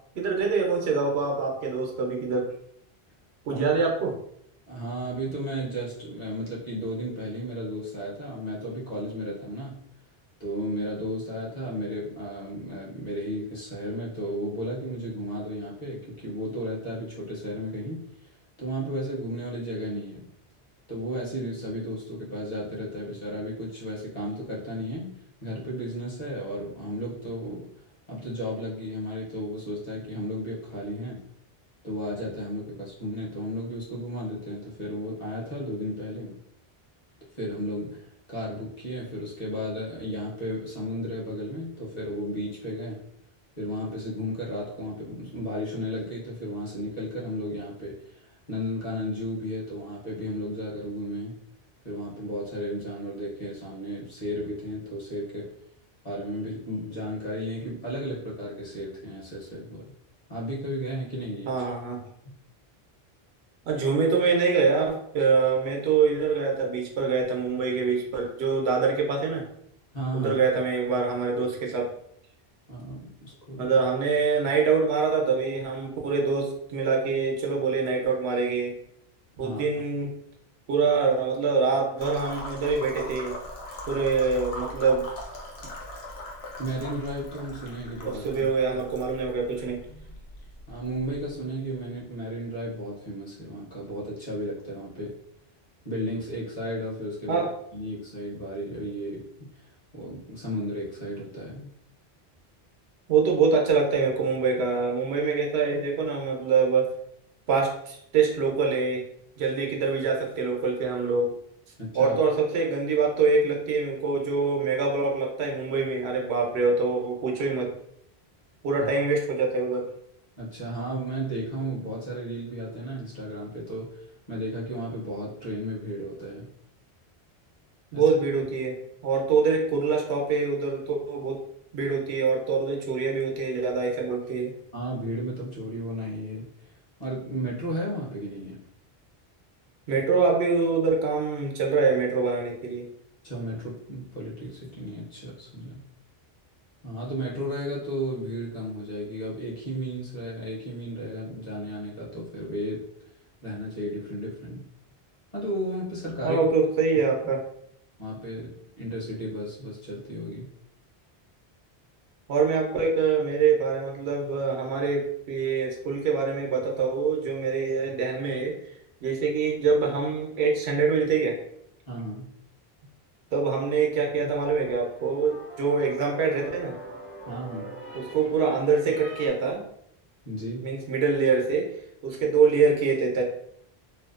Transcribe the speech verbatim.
किधर गए थे कौन से गाँव को आप, आपके दोस्त कभी किधर कुछ याद है आपको? हाँ अभी तो मैं जस्ट मतलब कि दो दिन पहले ही मेरा दोस्त आया था। मैं तो अभी कॉलेज में रहता हूँ ना, तो मेरा दोस्त आया था मेरे आ, मेरे ही इस शहर में। तो वो बोला कि मुझे घुमा दो यहाँ पे, क्योंकि वो तो रहता है अभी छोटे शहर में कहीं, तो वहाँ पे वैसे घूमने वाली जगह नहीं है। तो वो ऐसे ही सभी दोस्तों के पास जाते रहता है बेचारा। अभी कुछ वैसे काम तो करता नहीं है, घर पे बिजनेस है, और हम लोग तो अब तो जॉब लग गई है हमारी, तो वो सोचता है कि हम लोग भी अब खाली हैं, तो वो आ जाता है हम लोग के पास घूमने, तो हम लोग भी उसको घुमा देते हैं। तो फिर वो आया था दो दिन पहले, तो फिर हम लोग कार बुक किए, फिर उसके बाद यहाँ पे समुद्र है बगल में, तो फिर वो बीच पे गए। फिर वहाँ पे से घूम कर रात को वहाँ पे बारिश होने लग गई, तो फिर वहाँ से निकल कर हम लोग यहाँ पे नंदनकानन जू भी है, तो वहाँ पे भी हम लोग जाकर घूमे। फिर वहाँ पे बहुत सारे जानवर देखे, सामने शेर भी थे, तो शेर के बारे में भी जानकारी है कि अलग अलग प्रकार के शेर थे ऐसे ऐसे। आप भी कभी गए हैं कि नहीं? हाँ हाँ हाँ, जू में तो मैं नहीं गया। अ, मैं तो इधर गया था, बीच पर गया था, मुंबई के बीच पर जो दादर के पास है ना, हाँ उधर हाँ गया था मैं एक बार हमारे दोस्त के साथ। हाँ उसको। मतलब हमने नाइट आउट मारा था, तभी हम पूरे दोस्त मिला के चलो बोले नाइट आउट मारेंगे उस हाँ दिन। पूरा मतलब रात भर हम उधर ही बैठे थे पूरे, मतलब मैरिन ड्राइव तो हम सुने हैं कि और बहुत सुबह हो गया, हमको मालूम नहीं हो गया कुछ नहीं। हाँ मुंबई का सुना है कि मैंने मैरिन ड्राइव बहुत फेमस है वहाँ का, बहुत अच्छा भी लगता है वहाँ पे। बिल्डिंग्स एक साइड और फिर उसके बाद हाँ ये एक साइड बारिश, ये वो समुद्र एक साइड होता है। वो तो बहुत अच्छा लगता है मेरे को मुंबई का। मुंबई में कैसा है देखो ना, मतलब फास्टेस्ट लोकल है, जल्दी किधर भी जा सकते हैं लोकल पे हम लोग। अच्छा। और तो और सबसे गंदी बात तो एक लगती है मेरे को, जो मेगा ब्लॉक लगता है मुंबई में, अरे बाप रे, वो तो वो पूछो ही मत, पूरा टाइम वेस्ट हो जाता है उधर। अच्छा हाँ मैं देखा हूँ, बहुत सारे रील भी आते हैं ना इंस्टाग्राम पे, तो मैं देखा कि वहाँ पे बहुत ट्रेन में भीड़ होता है ऐसे। बहुत भीड़ होती है। और तो उधर एक कुर्ला स्टॉप है, उधर तो बहुत भीड़ होती है। और तो और उधर चोरियां भी होती है, ज्यादा ऐसा बढ़ती है। हाँ भीड़ में तब चोरी होना ही है। और मेट्रो है वहाँ पे कि नहीं है? मेट्रो अभी उधर काम चल रहा है मेट्रो बनाने के लिए। अच्छा मेट्रोपॉलिटन सिटी नहीं है, अच्छा समझा। हाँ तो मेट्रो रहेगा तो भीड़ कम हो जाएगी। अब एक ही मीन्स रहेगा, एक ही मीन रहेगा जाने आने का, तो फिर वे रहना चाहिए डिफरेंट डिफरेंट। हाँ तो वहाँ पे हाँ सरकारी, वो तो सही है आपका। वहाँ पे इंटरसिटी बस बस चलती होगी। और मैं आपको एक अ, मेरे बारे मतलब अ, हमारे ये स्कूल के बारे में बताता हूँ जो मेरे ध्यान में है। जैसे कि जब हम एट स्टैंडर्ड में थे क्या, हाँ हाँ तब हमने क्या किया था मालूम है क्या आपको? जो एग्जाम पैड रहते हैं ना, हाँ हाँ उसको पूरा अंदर से कट किया था, जी। मीन्स मिडल लेयर से उसके दो लेयर किए थे तक।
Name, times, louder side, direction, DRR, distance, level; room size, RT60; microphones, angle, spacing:
voice 1, 0.2-2.5 3.5-4.1 61.5-62.0 63.6-69.4 70.1-71.9 73.6-78.7 79.4-80.2 80.7-83.4 83.9-85.1 88.1-89.8 97.3-97.5 103.1-106.9 107.5-109.0 109.4-111.3 111.9-117.7 118.6-119.9 127.9-131.4 131.7-134.5 139.9-142.9 156.2-157.4 162.3-168.6 169.0-171.4 173.3-176.7 177.9-179.6 180.6-181.7 182.0-183.2, right 5 dB, 90° right, 1 dB, 0.9 m, -25 dB
voice 2, 4.7-9.8 10.4-18.3 18.6-20.3 20.9-25.1 25.4-27.7 28.1-31.3 31.8-36.4 37.4-43.0 43.6-51.4 51.8-55.5 56.0-59.8 60.3-61.6 69.9-70.4 72.7-73.7 79.4-79.6 86.6-88.8 90.7-95.1 95.8-97.5 97.7-99.2 99.9-101.7 111.8-112.2 120.4-126.5 127.9-128.0 134.7-136.5 137.0-138.6 143.2-145.8 146.8-152.9 153.4-154.6 155.3-156.5 158.0-160.5 171.9-172.4 177.3-177.7 180.2-180.7, equal, 45° left, -5 dB, 0.8 m, -34 dB
sound 1, 82.0-91.7, left 1 dB, 80° left, 0.8 m, -40 dB
sound 2, 174.3-179.3, right 2 dB, 20° left, 0.3 m, -43 dB
2.6 x 2.0 x 2.4 m, 0.71 s
omnidirectional pair, 1.1 m